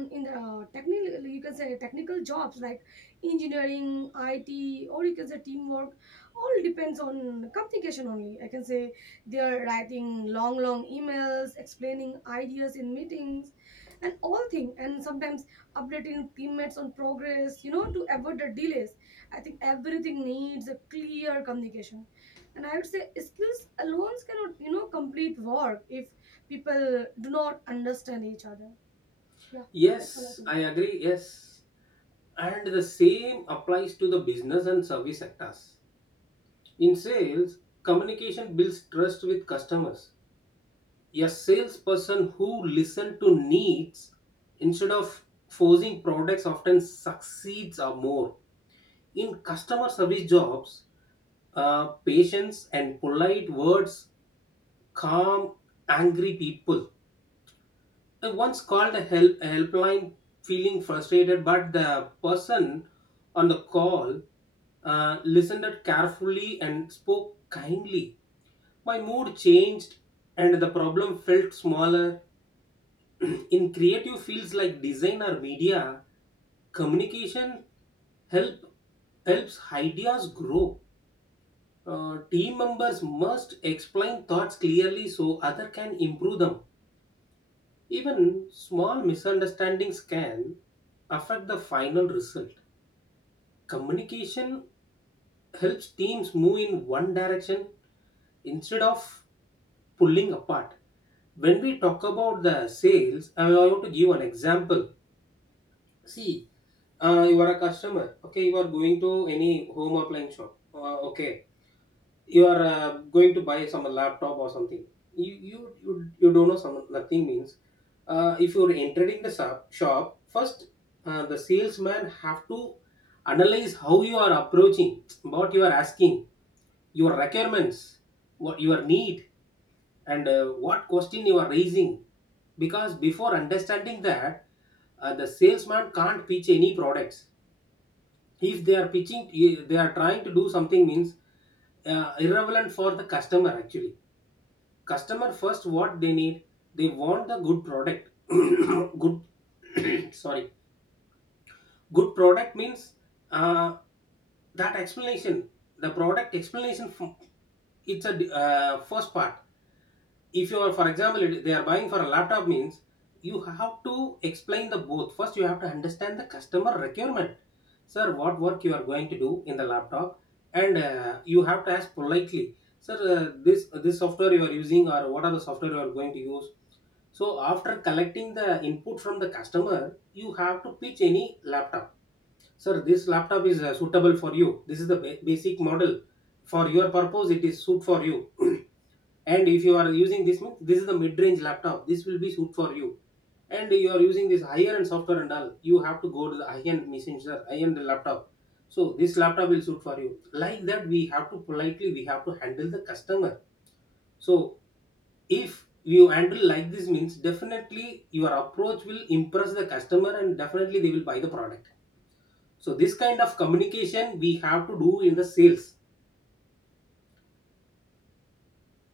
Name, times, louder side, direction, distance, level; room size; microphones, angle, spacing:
voice 1, 0.0-15.4 15.7-26.0 26.5-28.7 29.5-29.6 30.2-30.5, right 2 dB, 65° right, 0.8 m, -32 dB
voice 2, 29.7-31.4 32.4-35.6 36.8-37.5 37.8-40.0 41.1-44.1 44.6-45.2 45.5-48.3 49.1-50.8 51.5-54.0 54.9-55.5 55.9-56.9 58.2-60.1 60.5-62.8 63.3-64.2 64.8-68.1 68.9-69.9 70.4-72.2 73.2-76.0 76.7-77.6 78.3-78.6 79.3-80.8 81.9-86.6 87.9-90.5 91.1-92.5 93.7-94.7 95.5-97.7 98.4-99.2 100.0-100.7 101.4-104.9 106.1-106.4 107.0-111.4 112.3-114.9 115.1-117.5 118.1-120.6 121.1-122.7 123.3-126.2 126.9-127.9 128.4-129.2 130.1-132.0 132.6-134.4 135.0-137.2 138.4-141.1 141.8-143.9 144.9-146.4 146.7-148.0 148.3-149.2 149.6-150.5 151.9-152.9 153.3-153.8 154.5-155.4 155.8-157.1 157.9-159.4 160.3-162.8 163.2-167.3 167.9-170.1 170.5-172.5 172.9-176.5 177.2-181.9 182.6-186.0 186.5-188.6 189.3-192.9 193.5-198.2 198.8-203.4 204.2-204.5 205.3-205.6 205.8-211.6 212.6-215.7, equal, 20° left, 0.7 m, -25 dB
2.2 x 2.2 x 3.2 m
head